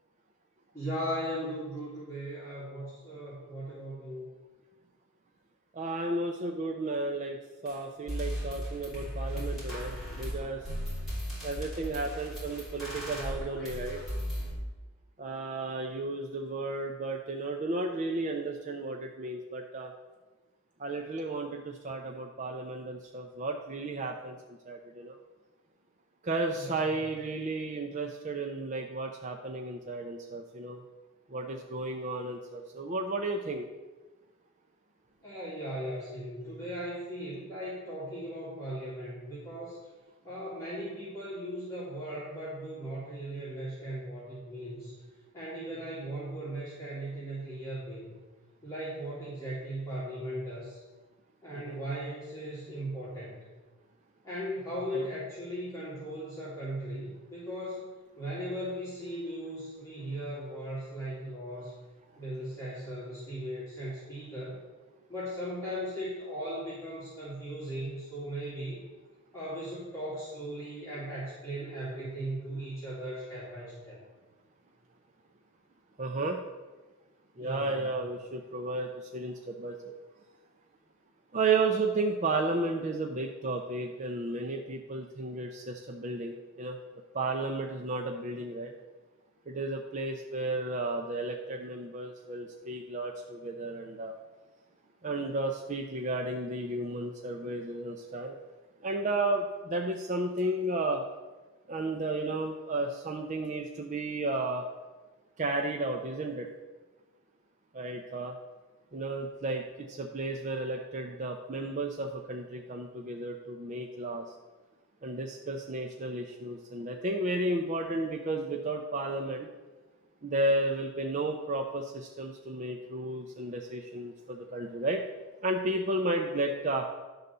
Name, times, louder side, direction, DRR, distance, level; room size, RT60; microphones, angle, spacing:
voice 1, 0.7-4.3 26.6-27.0 35.2-39.8 40.2-44.9 45.3-48.1 48.6-50.8 51.4-53.4 54.2-57.9 58.2-61.8 62.2-64.6 65.1-68.8 69.3-74.0 77.4-77.9, equal, 15° left, -10 dB, 2.3 m, -38 dB
voice 2, 5.7-7.4 7.6-10.6 11.4-14.0 15.2-19.9 20.8-25.2 26.2-30.8 31.3-33.7 51.6-51.8 54.9-55.1 76.0-76.4 77.4-79.9 81.3-86.8 87.1-88.7 89.5-94.2 95.0-98.3 98.8-101.0 101.7-104.7 105.4-106.5 107.7-108.4 108.9-114.3 115.0-119.5 120.2-125.0 125.4-126.9, right 2 dB, 35° right, 2 dB, 0.5 m, -33 dB
sound 1, 7.7-7.8 8.1-14.5, equal, ahead, 3.3 m, -36 dB
11.0 x 4.0 x 6.8 m, 1.2 s
head